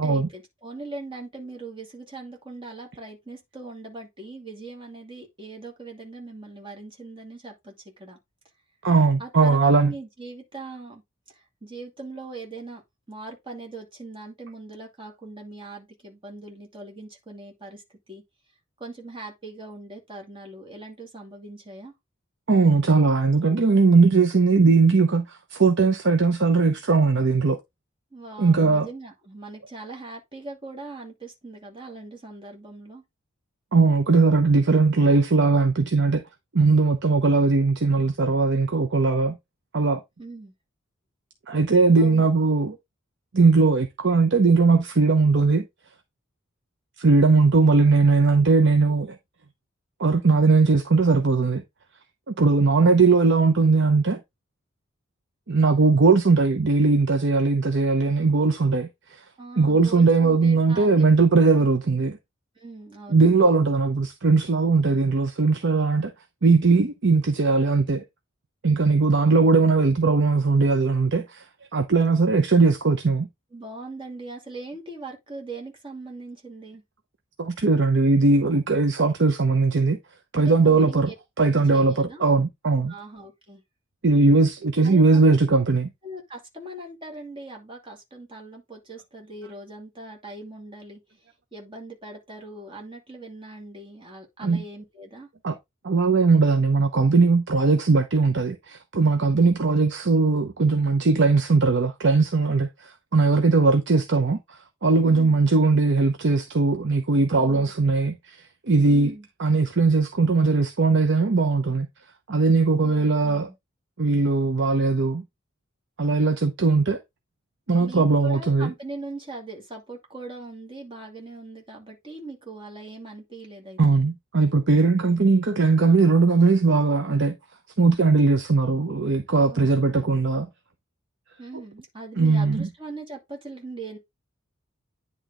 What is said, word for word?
అవును. అయితే పోనీలెండి. అంటే మీరు విసుగు చెందకుండా అలా ప్రయత్నిస్తూ ఉండబట్టి విజయం అనేది ఏదో ఒక విధంగా మిమ్మల్ని వరించిందని చెప్పొచ్చిక్కడ. అవును. ఆ అవును. తర్వాత అలానే. మీ జీవిత జీవితంలో ఏదైనా మార్పనేది వచ్చిందా? అంటే ముందులా కాకుండా మీ ఆర్థిక ఇబ్బందుల్ని తొలగించుకునే పరిస్థితి, కొంచెం హ్యాపీగా ఉండే తరుణాలు ఇలాంటివి సంభవించాయా? అవును. చాలా. ఎందుకంటే నేను ముందు చేసింది దీనికి ఒక నాలుగు టైమ్స్, ఐదు టైమ్స్ సాలరీ ఎక్స్‌ట్రా ఉండే దీంట్లో. వావ్! ఇంకా నిజంగా. మనకి చాలా హ్యాపీగా కూడా అనిపిస్తుంది కదా! అలాంటి సందర్భంలో. అవును. ఒకటేసారి అంటే డిఫరెంట్ లైఫ్‌లాగా అనిపించింది. అంటే ముందు మొత్తం ఒకలాగా జీవించి మళ్ళీ తర్వాత ఇంకొకలాగా అలా. హ్మ్. అయితే దీన్ని అవును. నాకు దీంట్లో ఎక్కువ అంటే దీంట్లో నాకు ఫ్రీడమ్ ఉంటుంది. ఫ్రీడమ్ ఉంటూ మళ్ళీ నేనేందంటే నేను వర్క్ నాది నేను చేసుకుంటే సరిపోతుంది. ఇప్పుడు నాన్ ఐటీలో ఎలా ఉంటుంది అంటే నాకు గోల్స్ ఉంటాయి. డైలీ ఇంత చేయాలి, ఇంత చేయాలి అని గోల్స్ ఉంటాయి. ఆ! గోల్స్ ఉంటే గోల్స్ ఉంటే ఏమవుతుందంటే టార్గెట్ మెంటల్ ప్రెషర్ పెరుగుతుంది. హ్మ్. అవును. దీనిలో అలా ఉంటది నాకు ఇప్పుడు స్ప్రింట్స్ లాగా ఉంటాయి దీంట్లో. స్ప్రింట్స్‌లో ఎలా అంటే వీక్లీ ఇంత చేయాలి అంతే. ఇంకా నీకు దాంట్లో గూడా ఏమైనా హెల్త్ ప్రాబ్లమ్స్ ఉండి అది ఉంటే అట్లైనా సరే ఎక్స్‌టెండ్ చేసుకోవచ్చు నువ్వు. బావుందండి. అసలేంటి వర్క్ దేనికి సంబంధించింది? సాఫ్ట్‌వేర్ అండి. ఇది ఇక ఇది సాఫ్ట్‌వేర్‌కి సంబంధించింది. అంటే పైథాన్ డెవలపర్, కోడింగ్ ఎక్కువగా పైథాన్ డెవలపర్. చెయ్యాలా? అవును. అవును. ఆహా! ఓకే. ఇది యూఎస్ వచ్చేసి మరి యూఎస్ బేస్డ్ కంపెనీ. వర్క్ కష్టమనంటారండి. అబ్బా! కష్టం తలనొప్పొచ్చేస్తది. రోజంతా టైముండాలి. ఇబ్బంది పెడతారు అన్నట్లు విన్నా అండి. అల్ అన్ అలా ఏం లేదా? అ అలాగా ఏమి ఉండదండి. మన కంపెనీ ప్రాజెక్ట్స్ బట్టి ఉంటది. ఇప్పుడు మన కంపెనీ ప్రాజెక్ట్స్ కొంచెం మంచి క్లయింట్స్ ఉంటారు గదా! క్లయింట్స్ అంటే మనం ఎవరికైతే వర్క్ చేస్తామో వాళ్ళు కొంచెం హ్మ్. మంచిగుండి హెల్ప్ చేస్తూ నీకు ఈ ఓహ్! ప్రాబ్లమ్స్ ఉన్నాయి. ఇది హ్మ్. అని ఎక్స్‌ప్లెయిన్ చేసుకుంటూ మంచిగా రెస్పాండ్ అయితేనే బావుంటుంది. అదే నీకు ఒకవేళ ఓకే. వీళ్ళు బాలేదు అలా ఇలా చెప్తూ ఉంటే మనకు మీకు ప్రాబ్లమ్ కూడా అవుతుంది. కంపెనీ నుంచి అదే సపోర్ట్ కూడా ఉంది. బాగానే ఉంది కాబట్టి మీకు అలా ఏమి అనిపియలేదయితే. అవును. అది ఇప్పుడు పేరెంట్ కంపెనీ ఇంకా క్లయింట్ కంపెనీ రెండు కంపెనీస్ బాగా అంటే స్మూత్‌గా హ్యాండిల్ చేస్తున్నారు. ఎక్కువ ప్రెషర్ ఓకే. పెట్టకుండా. హ్మ్. అది మీ హ్మ్. అదృష్టం అనే చెప్పొచ్చులెండి.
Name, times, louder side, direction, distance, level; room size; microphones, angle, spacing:
voice 1, 0.0-8.2 9.2-11.0 11.3-12.8 13.1-18.2 18.8-21.9 28.1-33.0 40.2-40.5 42.0-42.3 59.4-61.0 62.6-63.5 73.5-76.8 80.3-81.1 81.5-82.2 82.8-83.6 84.8-85.2 86.0-91.0 91.5-95.3 105.0-105.4 107.3-107.7 108.9-109.3 112.8-113.6 117.8-124.1 125.1-125.4 129.5-130.2 131.4-134.0, right 3 dB, 25° right, 2.5 m, -40 dB
voice 2, 8.8-9.9 22.5-27.6 28.4-28.9 33.7-36.2 36.5-39.4 39.7-40.0 41.5-42.8 43.3-45.7 47.0-49.2 50.0-51.6 52.3-54.2 55.5-59.2 59.6-62.2 63.1-66.1 66.4-68.0 68.6-71.4 71.7-73.3 77.4-80.0 80.3-81.1 81.4-82.9 84.0-85.9 94.4-94.6 95.4-95.6 95.8-108.4 108.7-109.1 109.4-111.9 112.3-113.5 114.0-115.2 116.0-117.0 117.7-118.7 123.8-127.3 127.8-130.5 132.2-132.7, right 4 dB, 60° right, 0.8 m, -19 dB
10.0 x 3.5 x 3.8 m
head